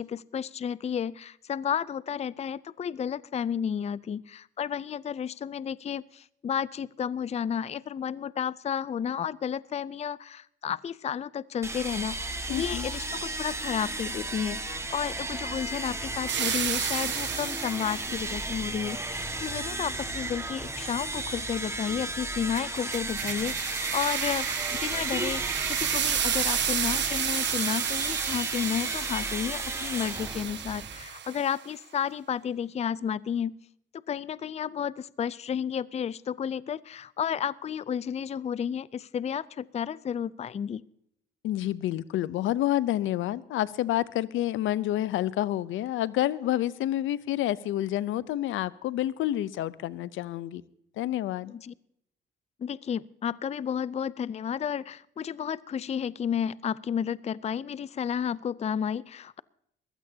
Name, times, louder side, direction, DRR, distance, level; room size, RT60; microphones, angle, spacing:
voice 1, 0.0-33.6 33.9-40.8 51.5-51.7 52.6-59.4, left 8 dB, 35° left, 20 dB, 0.4 m, -32 dB
sound 1, 11.6-31.1, right 2 dB, 15° right, 1.6 m, -34 dB
voice 2, 12.5-12.9 41.4-50.6 51.0-51.5, left 13 dB, 80° left, 18 dB, 0.6 m, -29 dB
sound 2, 16.3-18.6 22.6-31.5, right 9 dB, 65° right, 1.4 m, -31 dB
21.5 x 15.5 x 2.8 m, 0.72 s
cardioid pair, 90°, 20 cm